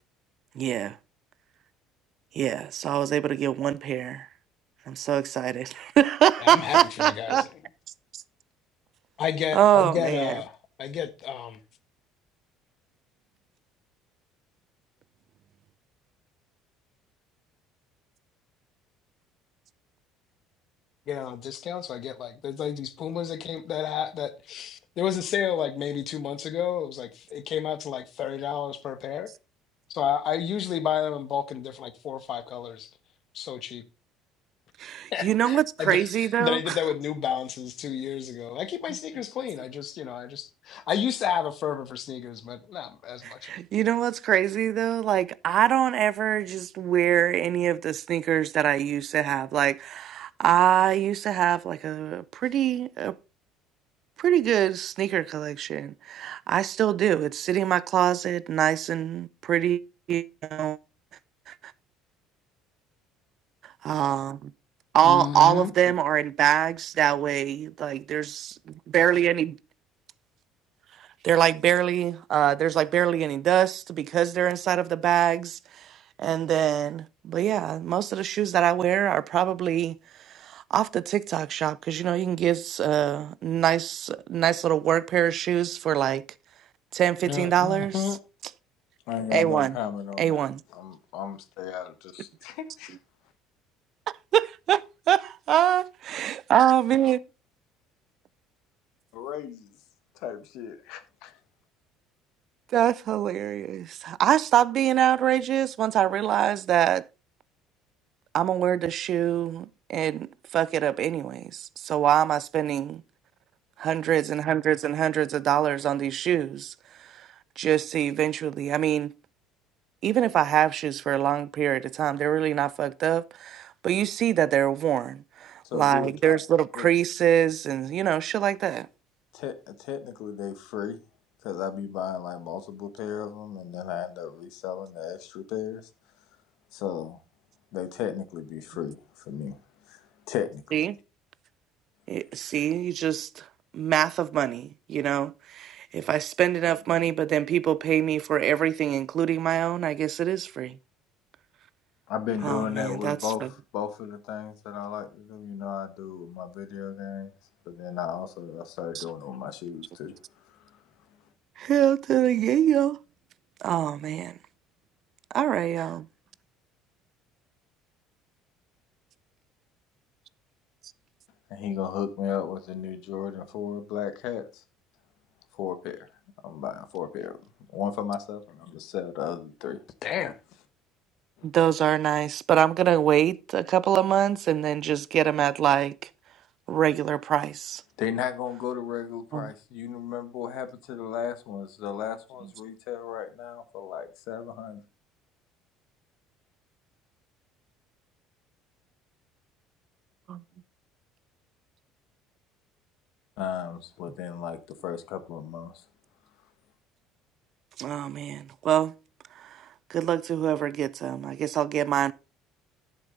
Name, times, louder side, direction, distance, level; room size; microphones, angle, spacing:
voice 1, 0.6-1.0 2.4-4.3 4.9-7.5 9.5-10.3 34.8-36.6 43.2-53.2 54.2-59.8 60.1-60.2 60.5-60.8 61.5-61.6 63.8-64.5 64.9-68.6 68.9-69.6 71.2-75.6 76.2-80.0 80.4-86.2 86.9-88.0 89.3-89.7 90.2-90.6 94.3-94.8 95.1-97.2 102.7-107.1 108.3-113.0 113.8-116.7 117.6-119.1 120.0-128.9 140.7-141.0 142.1-143.4 143.7-150.8 152.4-153.5 158.9-159.0 161.6-163.0 163.6-164.3 165.3-166.1 181.4-185.9 186.7-187.8 189.3-189.5 200.3-200.4 207.8-208.9 209.9-212.1, right 11 dB, 45° right, 0.4 m, -24 dB
voice 2, 6.4-7.5 9.2-11.6 21.1-29.3 29.9-32.9 33.3-33.8 35.1-43.5 65.0-65.7 87.3-88.2 180.0-180.4, left 9 dB, 50° left, 1.0 m, -31 dB
voice 3, 89.1-90.5 90.7-93.0 99.1-99.7 100.1-101.3 125.6-126.4 126.7-126.9 129.3-131.0 131.4-135.8 136.7-137.2 137.7-139.6 139.9-140.8 152.1-157.3 157.7-160.1 160.5-160.6 171.5-174.6 175.5-176.1 176.4-177.4 177.7-179.8 181.4-181.5 188.0-194.8 203.4-205.8, left 9 dB, 75° left, 1.2 m, -34 dB
11.0 x 7.0 x 3.9 m
cardioid pair, 135°, 0 cm